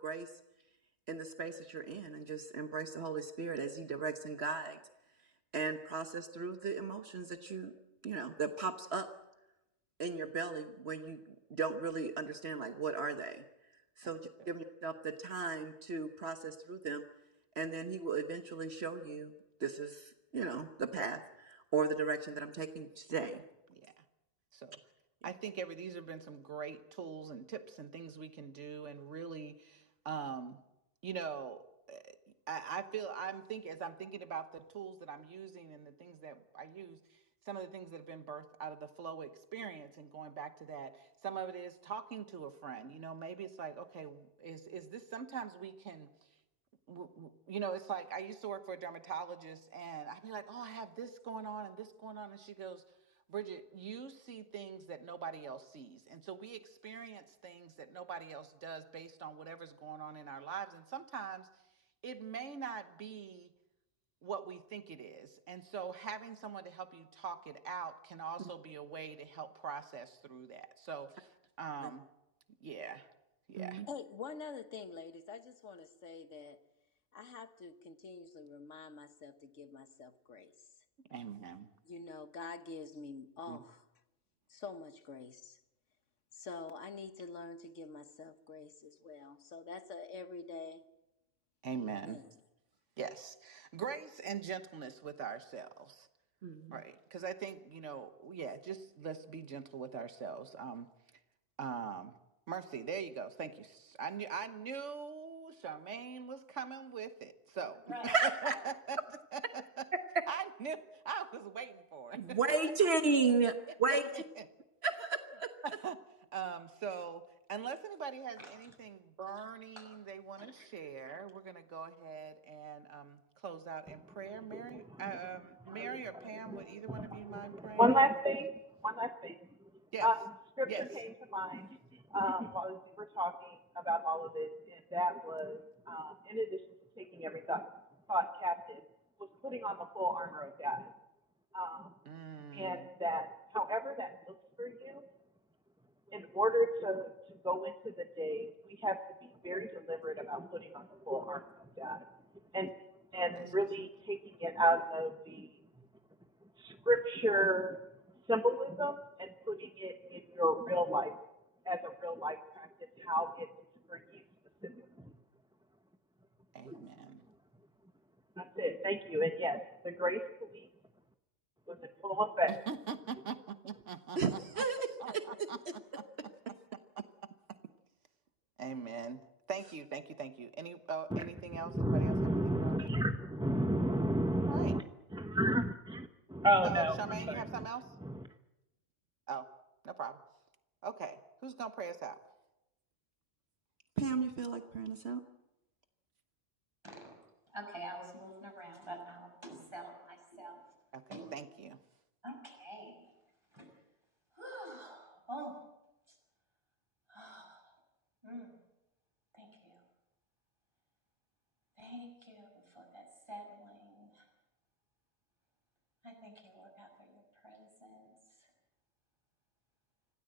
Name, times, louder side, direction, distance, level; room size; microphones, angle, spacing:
voice 1, 1.1-4.8 5.5-7.7 8.0-9.1 10.0-13.4 14.0-14.2 14.5-17.0 17.6-19.3 19.6-23.4 73.6-73.9 96.4-96.8 108.1-108.6 112.2-113.5 113.8-114.0 114.8-115.5 174.2-175.2 194.0-195.2, right 4 dB, 60° right, 1.4 m, -35 dB
voice 2, 23.7-24.0 24.5-24.8 25.2-30.6 31.0-32.2 32.5-37.2 37.5-46.1 46.9-52.8 53.3-61.5 62.0-63.5 64.2-71.3 71.6-72.0 72.6-73.1 73.5-73.8 81.1-81.7 83.5-83.6 91.6-92.2 93.0-96.1 96.7-100.9 101.6-102.1 102.5-109.0 109.3-109.9 110.3-112.4 113.2-113.5 113.9-114.4 115.6-116.0 116.3-117.2 117.5-128.0 129.9-130.1 130.7-130.8 142.0-142.9 153.4-153.5 166.5-167.2 172.5-174.6 175.0-176.5 177.5-177.6 178.6-179.2 179.5-183.0 184.4-184.7 186.6-187.9 189.3-189.4 189.8-190.2 190.8-192.2 200.9-201.8, right 7 dB, 85° right, 1.4 m, -43 dB
voice 3, 73.9-76.6 77.1-80.5 81.8-83.8 84.5-85.6 86.3-90.8 92.0-92.3, left 4 dB, 85° left, 1.5 m, -47 dB
voice 4, 124.5-125.0 125.7-128.5 128.8-129.4 130.0-130.1 130.6-131.7 132.1-136.6 137.0-137.7 138.1-138.8 139.4-140.9 141.5-141.9 142.5-143.3 143.5-145.0 146.1-147.1 147.4-152.0 152.5-152.7 153.1-155.5 156.6-157.8 158.3-161.2 161.7-162.7 163.0-163.5 163.9-164.2 164.6-165.2 166.7-166.8 168.4-170.7 171.7-171.8 172.0-172.5 181.1-181.2 181.7-184.8 185.1-187.4 188.0-188.2, equal, 5° right, 0.8 m, -34 dB
voice 5, 196.8-197.2 197.5-200.6 201.1-201.3 202.2-203.1 203.5-203.7 204.3-205.6 206.1-206.2 207.1-207.8 208.2-208.5 209.3-209.8 211.8-214.3 216.0-218.1 218.4-218.5, right 1 dB, 20° right, 6.5 m, -48 dB
26.0 x 17.0 x 7.8 m
omnidirectional pair, 1.2 m